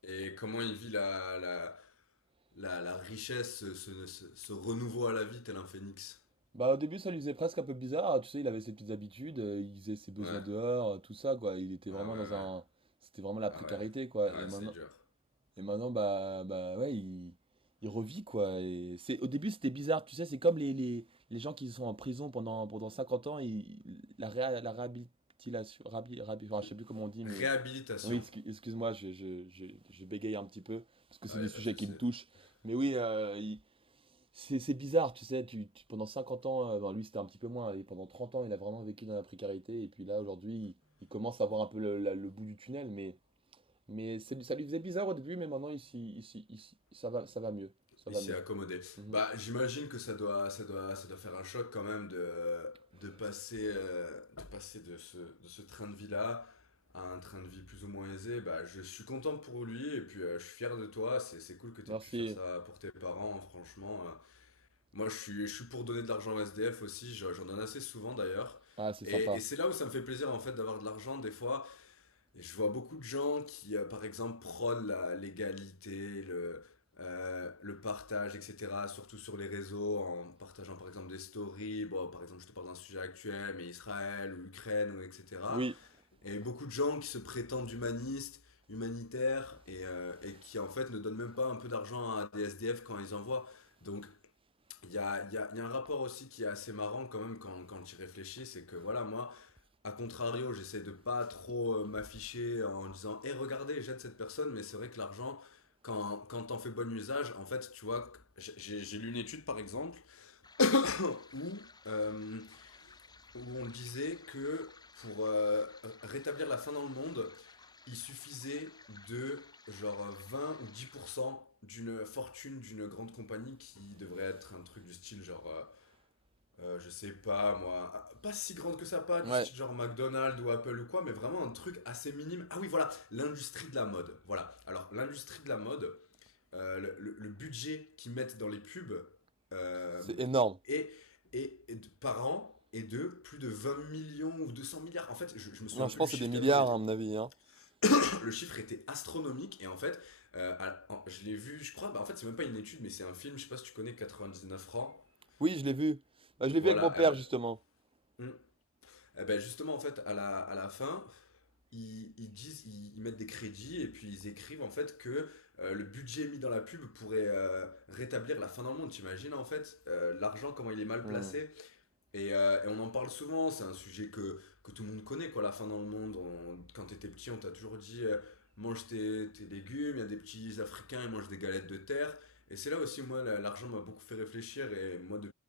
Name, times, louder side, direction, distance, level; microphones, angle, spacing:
voice 1, 0.0-1.9 2.5-6.2 10.2-10.5 11.9-12.5 13.5-13.8 14.3-15.0 26.6-26.7 27.2-28.3 31.3-32.0 48.1-56.6 56.9-64.5 64.9-68.6 69.0-71.9 72.3-85.7 86.2-88.4 88.7-94.2 94.7-99.5 99.8-112.9 113.3-117.5 117.9-125.8 126.6-136.1 136.5-139.2 139.5-140.2 140.7-146.7 147.8-155.1 156.6-157.1 158.2-158.4 158.8-161.3 161.7-171.8 172.1-185.3, left 3 dB, 80° left, 2.4 m, -38 dB
voice 2, 6.5-12.6 13.2-14.7 15.6-17.3 17.8-21.1 21.3-25.1 25.4-27.5 28.0-30.8 31.2-32.2 32.6-33.6 34.4-40.7 41.1-43.2 43.9-47.7 48.1-48.3 49.0-49.2 61.9-62.4 68.8-69.4 85.5-85.7 129.2-129.5 140.1-140.6 145.7-147.3 155.4-156.0 156.4-157.6 171.0-171.3, right 2 dB, 25° right, 1.2 m, -35 dB
sound 1, 110.4-121.1, left 4 dB, 20° left, 4.4 m, -58 dB
head